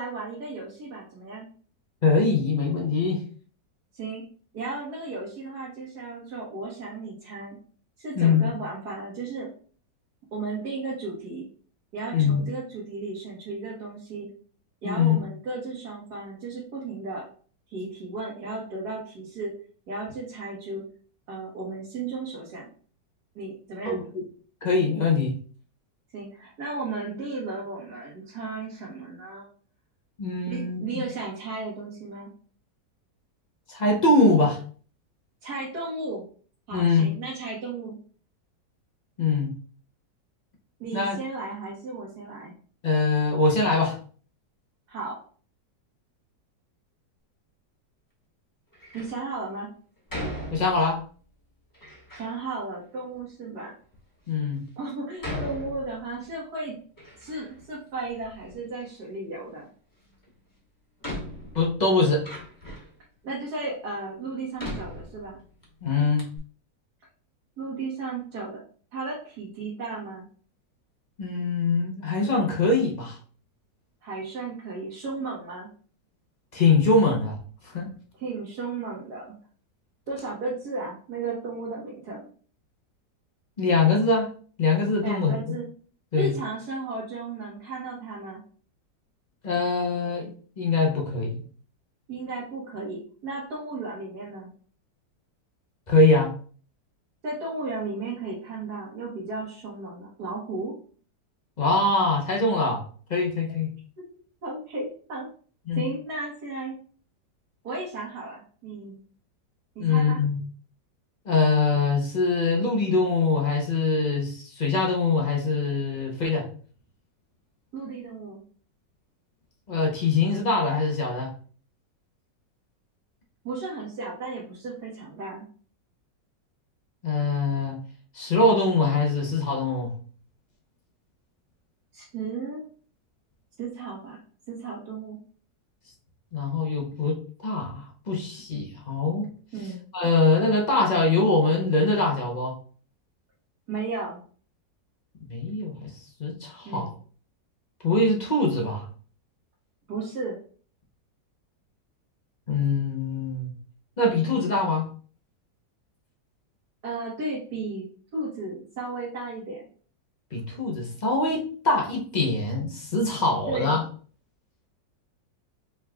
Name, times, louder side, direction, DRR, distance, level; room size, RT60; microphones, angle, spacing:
voice 1, 0.0-1.5 3.9-4.2 4.5-7.6 8.0-9.5 10.3-11.5 11.9-14.3 14.8-17.3 17.7-19.5 19.9-20.8 21.3-22.7 23.4-24.0 26.1-29.5 30.5-32.3 35.4-36.2 36.7-38.0 40.8-42.5 44.9-45.2 48.9-49.7 52.1-53.7 54.8-56.8 57.2-59.7 63.2-65.4 67.6-68.6 68.9-70.3 74.0-75.7 78.2-79.3 80.1-82.3 85.0-85.6 86.1-88.4 92.1-94.5 97.2-100.7 104.4-105.3 105.8-106.8 107.6-109.0 109.8-110.2 117.7-118.4 123.4-125.5 131.9-132.6 133.6-134.2 134.5-135.2 139.5-139.8 143.7-144.2 146.7-146.9 149.9-150.4 156.8-157.9 158.1-159.6 163.5-163.8, right 3 dB, 65° right, -5 dB, 1.7 m, -34 dB
voice 2, 2.0-3.2 8.2-8.5 12.1-12.4 14.8-15.2 23.8-24.2 24.6-25.4 30.2-30.8 33.7-34.6 36.7-37.1 39.2-39.5 40.9-41.2 42.8-44.0 50.5-51.0 54.3-54.6 61.5-62.3 65.8-66.3 71.2-73.2 76.5-77.4 77.6-77.9 83.6-84.3 84.6-85.6 86.1-86.3 89.4-91.4 95.9-96.3 101.6-102.8 103.1-103.7 105.7-105.8 109.8-110.4 111.2-116.5 119.7-121.3 127.0-127.8 128.1-129.9 136.3-137.2 137.4-139.3 139.9-142.6 145.3-145.9 146.2-146.9 147.8-148.8 152.5-153.6 154.0-154.9 160.3-163.8, left 3 dB, 40° left, -1 dB, 0.6 m, -23 dB
Door, 48.7-49.2 50.1-51.1 51.7-52.4 53.1-53.2 53.9-54.0 55.2-56.3 56.7-57.8 58.0-58.9 60.2-60.3 61.0-63.0 63.6-63.7 64.6-65.6 65.9-66.0 66.2-66.4, left 1 dB, 15° left, 1.1 m, -38 dB
5.4 x 3.6 x 2.3 m, 0.43 s
omnidirectional pair, 1.9 m